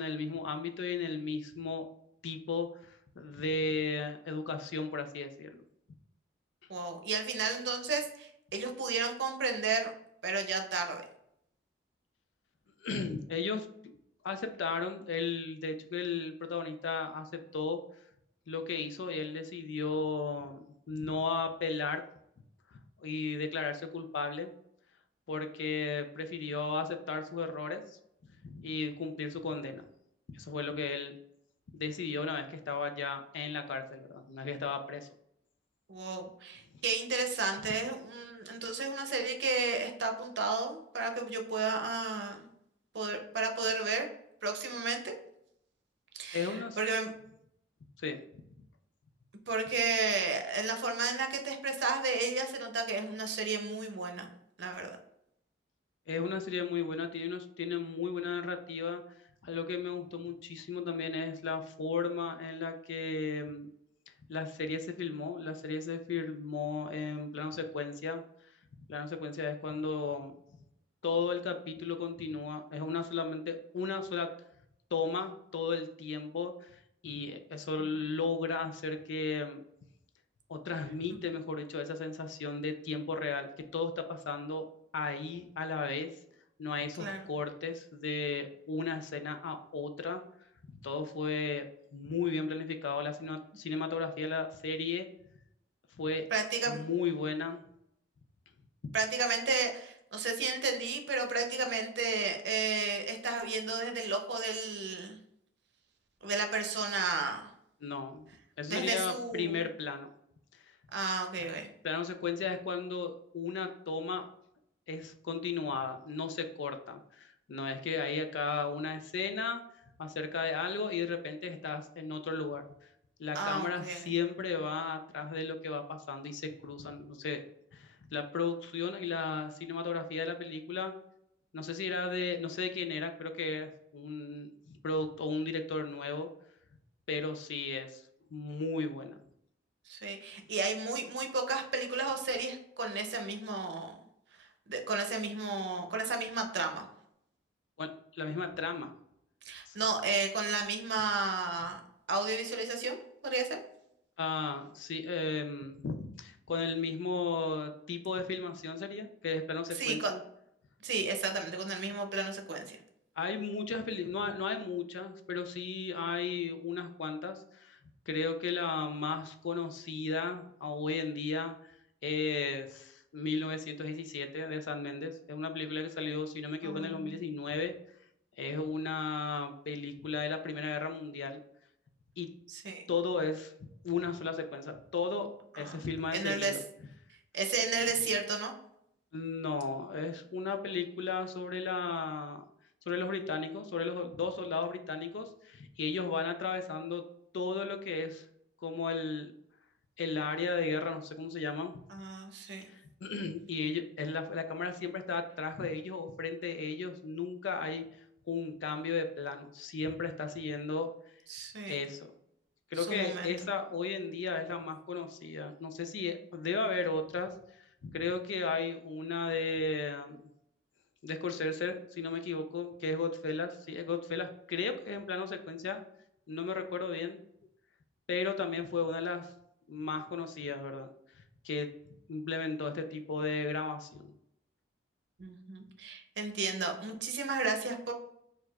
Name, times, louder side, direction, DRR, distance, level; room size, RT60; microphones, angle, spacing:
voice 1, 0.0-1.9 2.2-5.6 12.8-13.7 14.2-17.8 18.5-22.0 23.0-24.5 25.3-27.8 28.4-29.8 30.3-31.1 31.7-35.1 46.3-46.8 48.0-48.2 56.1-59.0 59.4-63.7 64.3-68.2 68.9-70.4 71.0-74.3 74.9-79.6 80.5-84.7 84.9-86.1 86.6-90.2 90.8-95.1 96.0-96.3 96.7-97.6 107.8-108.3 108.6-110.1 111.8-114.3 114.9-119.6 120.0-122.6 123.2-127.4 127.7-130.9 131.5-136.3 137.1-138.0 138.3-139.1 147.8-148.9 149.7-149.8 154.2-160.2 163.2-167.8 168.1-171.6 172.0-177.7 178.4-181.4 182.2-182.3 182.9-186.6 189.1-192.4 192.9-197.0 197.3-198.2 198.6-199.3 200.0-201.8 202.7-207.9 208.3-210.9 211.7-212.1 212.7-217.3 217.8-220.2 221.0-225.8 226.3-227.2 228.1-229.3 229.7-230.9 231.1-231.7 232.1-234.1, left 4 dB, 85° left, 8 dB, 0.4 m, -35 dB
voice 2, 6.7-9.9 10.2-11.0 35.9-42.5 42.9-44.1 44.4-45.2 46.1-47.1 49.5-54.3 54.6-55.0 87.0-87.3 96.3-96.8 98.9-105.2 106.2-107.5 108.7-109.6 110.9-111.7 123.3-124.1 139.9-144.0 144.7-146.9 149.4-151.8 152.1-153.6 159.7-160.1 160.8-162.8 176.6-177.2 182.5-182.8 185.6-185.8 186.1-186.6 187.3-188.5 201.9-202.6 211.3-211.8 212.8-213.3 235.2-237.9, right 4 dB, 70° right, 5 dB, 0.6 m, -33 dB
4.5 x 2.4 x 2.2 m, 0.73 s
head